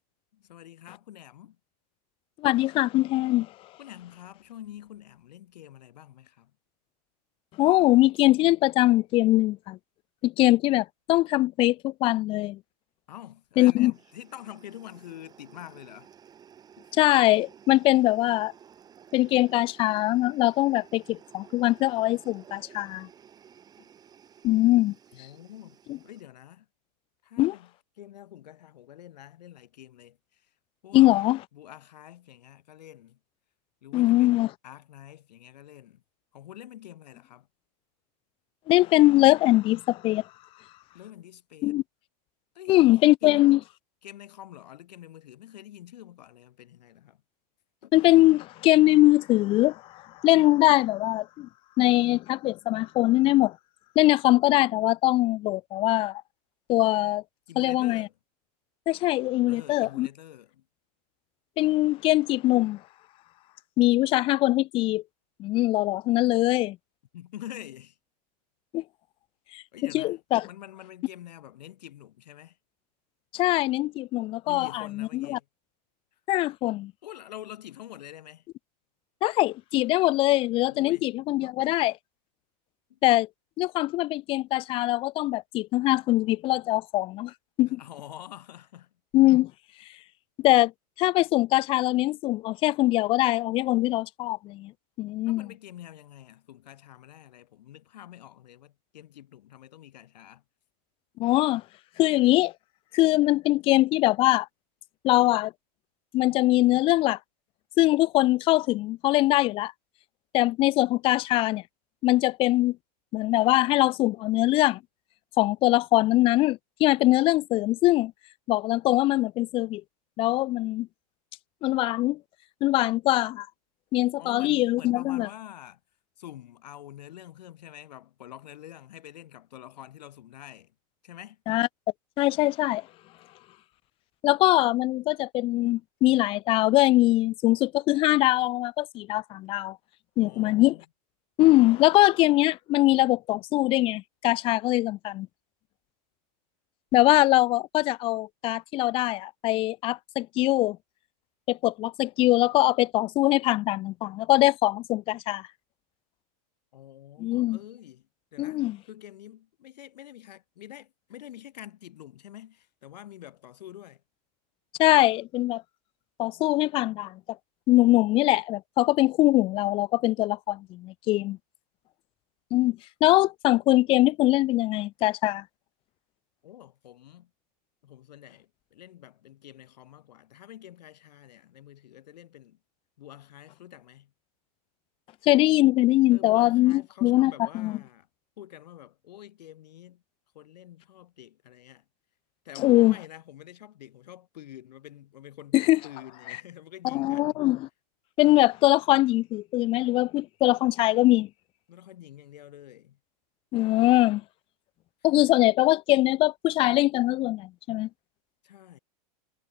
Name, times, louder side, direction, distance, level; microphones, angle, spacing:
voice 1, 0.3-1.6 3.8-6.5 13.1-16.1 16.8-16.9 25.1-25.8 26.0-26.7 27.2-27.7 28.0-30.4 30.8-31.2 31.5-33.2 33.8-36.0 36.3-37.5 40.9-41.8 42.5-42.7 43.2-43.5 44.0-47.2 47.8-47.9 57.5-58.1 59.5-60.6 67.1-68.0 69.7-70.2 70.5-72.6 74.5-75.5 77.0-78.5 80.6-81.1 82.9-83.0 87.6-88.9 95.2-100.4 124.2-125.8 126.2-130.7 131.0-131.4 140.2-140.8 156.7-164.0 176.4-177.3 177.8-182.6 183.0-184.1 186.1-188.1 188.4-190.0 190.3-191.8 192.4-197.4 201.7-203.0 205.3-205.4 208.4-208.8, left 12 dB, 75° left, 6.6 m, -46 dB
voice 2, 2.4-3.5 7.6-9.8 10.2-12.6 13.6-13.9 17.0-18.5 19.1-23.1 24.4-24.9 25.9-26.0 27.4-27.5 30.9-31.4 33.9-34.5 38.7-40.2 41.6-41.8 42.7-43.6 47.9-51.5 51.8-53.6 54.0-56.2 56.7-57.2 57.6-58.1 58.9-60.1 61.6-62.8 63.8-65.0 65.4-66.8 68.7-68.8 69.5-70.5 73.3-75.4 76.3-76.9 79.2-82.0 83.0-83.3 83.6-87.3 87.6-87.8 89.1-89.5 90.4-90.7 91.0-94.7 95.0-95.5 101.2-101.6 102.0-102.5 102.9-104.5 105.0-105.5 106.1-107.2 107.8-109.7 110.3-111.6 112.0-112.8 113.1-114.8 115.4-118.1 118.5-119.8 120.2-120.9 121.6-122.2 122.6-123.5 123.9-125.3 131.5-131.7 132.2-132.8 134.2-139.8 140.2-140.8 141.4-145.3 146.9-150.8 151.5-155.5 157.2-157.6 158.4-158.8 164.8-165.6 166.2-167.2 167.7-171.4 172.5-175.4 185.2-187.8 192.6-193.0 195.5-195.8 196.9-197.7 198.2-201.3 203.5-204.2 205.0-207.9, left 17 dB, 25° left, 0.6 m, -22 dB
sound 1, 13.9-26.2, right 8 dB, 20° right, 5.0 m, -54 dB
supercardioid pair, 155°, 21 cm